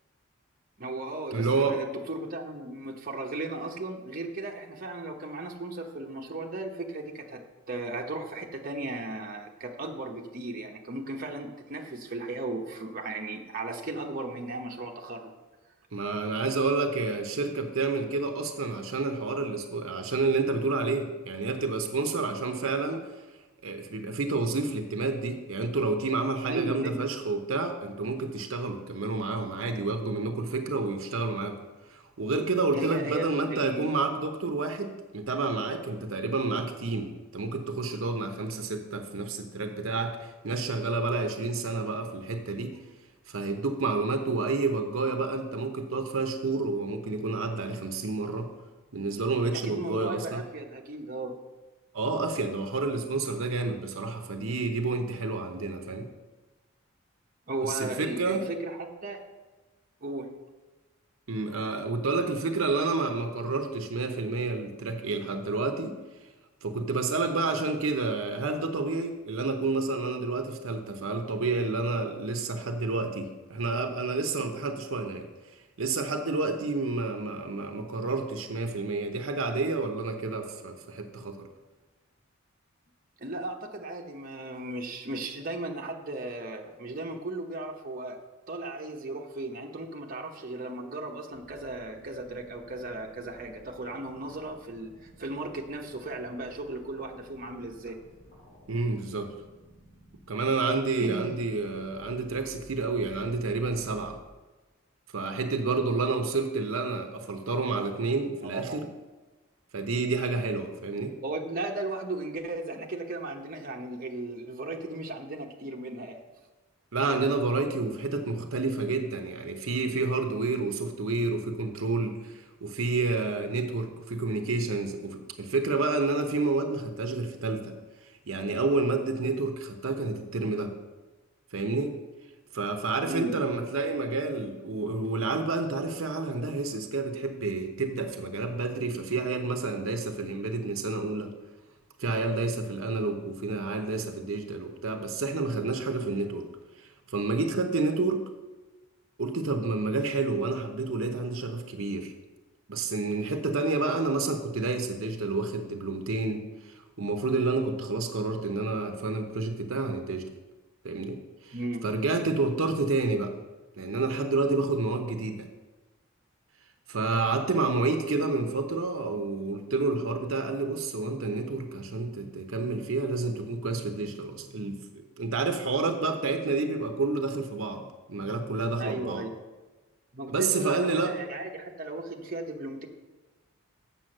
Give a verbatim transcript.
هو اه اللي لسه هو الدكتور بتاعهم متفرغ لنا اصلا. غير كده احنا فعلا لو كان معانا سبونسر في المشروع ده، الفكره دي كانت هت... هتروح في حته تانية، كانت اكبر بكتير يعني. كان ممكن فعلا تتنفذ في الحقيقه، وفي يعني على سكيل اكبر من انها مشروع تخرج. ما انا عايز اقول لك هي الشركه بتعمل كده اصلا عشان الحوار اللي سبو... عشان اللي انت بتقول عليه، يعني هي بتبقى سبونسر عشان فعلا آه، بيبقى في توظيف للتيمات دي. يعني انتوا لو تيم عمل حاجه ايوه جامده ايوه. فشخ وبتاع، انتوا ممكن تشتغلوا تكملوا معاهم عادي وياخدوا منكم الفكره ويشتغلوا معاكم. وغير كده قلت هي لك هي بدل ما انت يكون ال... معاك دكتور واحد متابع معاك، انت تقريبا معاك تيم. انت ممكن تخش تقعد مع خمسه سته في نفس التراك بتاعك، ناس شغاله بقى عشرين سنه بقى في الحته دي، فهيدوك معلومات. واي بجايه بقى انت ممكن تقعد فيها شهور، وممكن يكون عدى عليه خمسين مره، بالنسبه له ما بقتش اكيد الموضوع بجايه يبقى اصلا. افيد، اكيد اه. اه افيد. هو حوار السبونسر ده جامد بصراحه، فدي دي بوينت حلوه عندنا، فاهم؟ هو بس ال- الفكره، الفكره حتى. قول. م- آه كنت اقول لك الفكره اللي انا ما ما قررتش مية في المية التراك ايه لحد دلوقتي. فكنت بسالك بقى عشان كده، هل ده طبيعي اللي انا اكون مثلا انا دلوقتي في ثالثه، فهل طبيعي اللي انا لسه لحد دلوقتي، احنا انا لسه ما امتحنتش فاينل، لسه لحد دلوقتي ما ما ما, ما قررتش مية في المية، دي حاجه عاديه ولا انا كده في في حته خطر؟ لا اعتقد عادي، ما مش مش دايما حد، مش دايما كله بيعرف هو طالع عايز يروح فين. يعني انت ممكن ما تعرفش غير لما تجرب اصلا كذا كذا تراك او كذا كذا حاجه، تاخد عنهم نظره في ال- في الماركت نفسه فعلا، بقى شغل كل واحده فيهم عامل ازاي. امم بالظبط. كمان انا عندي عندي آه، عندي تراكس كتير قوي، يعني عندي تقريبا سبعه. فحته برضو اللي انا وصلت اللي انا افلترهم على اتنين في الاخر، اه فدي دي حاجه حلوه، فاهمني؟ هو لا، ده لوحده انجاز. احنا كده كده ما عندنا يعني الفرايتي دي مش عندنا كتير منها يعني. لا عندنا فرايتي وفي حتت مختلفة جدا، يعني في في هاردوير وسوفت وير وفي كنترول وفي نتورك وفي كوميونيكيشنز. الفكرة بقى ان انا في مواد ما خدتهاش غير في تالتة. يعني اول مادة نتورك خدتها كانت الترم ده، فاهمني؟ ف- فعارف انت ايوه لما تلاقي مجال و- والعيال بقى، انت عارف في عيال عندها هيس كده بتحب تبدأ في مجالات بدري. ففي عيال مثلا دايسة في الامبيدد من سنة اولى، في عيال دايسه في الانالوج، وفي عيال دايسه في الديجيتال وبتاع، بس احنا ما خدناش حاجه في النتورك. فلما جيت خدت النتورك قلت طب ما المجال حلو وانا حبيته ولقيت عندي شغف كبير. بس من حته تانية بقى، انا مثلا كنت دايس الديجيتال واخد دبلومتين، والمفروض ان انا كنت خلاص قررت ان انا الفاينل بروجكت بتاعي عن الديجيتال، فاهمني؟ امم فرجعت اتوترت تاني بقى، لان انا لحد دلوقتي باخد مواد جديده. فقعدت مع معيد كده من فترة وقلت له الحوار بتاعي، قال لي بص هو انت النتورك عشان ت- تكمل فيها لازم تكون كويس في الديجيتال اصلا. الف... انت عارف حوارات بقى بتاعتنا دي بيبقى كله داخل في بعض، المجالات كلها داخلة في ايوه ايوه. بعض. ما كنت بس لسه اقول لك فقال لي لا لا. يعني عادي حتى لو واخد فيها دبلومتين.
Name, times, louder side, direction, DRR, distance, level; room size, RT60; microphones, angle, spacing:
voice 1, 0.8-15.3 26.5-27.0 32.7-33.9 49.5-51.4 57.5-59.2 60.0-60.3 83.2-88.2 88.5-98.0 101.0-101.4 108.4-108.8 111.2-116.2 133.0-133.3 161.5-161.8 178.8-179.3 180.1-182.9, right 2 dB, 45° right, 1 dB, 0.9 m, -36 dB
voice 2, 1.3-1.8 15.9-23.0 23.6-31.6 31.9-42.8 43.3-48.5 48.9-50.4 51.9-56.1 57.6-58.4 61.3-66.0 66.6-75.3 75.8-81.5 98.7-99.3 100.3-104.2 105.1-108.9 109.7-111.2 116.9-127.7 128.3-130.7 131.5-132.0 132.5-141.3 142.0-146.5 146.8-148.2 149.2-152.1 152.7-160.3 160.8-161.6 161.8-163.3 163.8-165.5 166.9-179.2 180.3-181.1, right 3 dB, 80° right, 6 dB, 0.8 m, -29 dB
sound 1, 91.3-104.2, right 1 dB, 35° left, 3.3 m, -55 dB
7.7 x 6.9 x 6.5 m, 1.2 s
head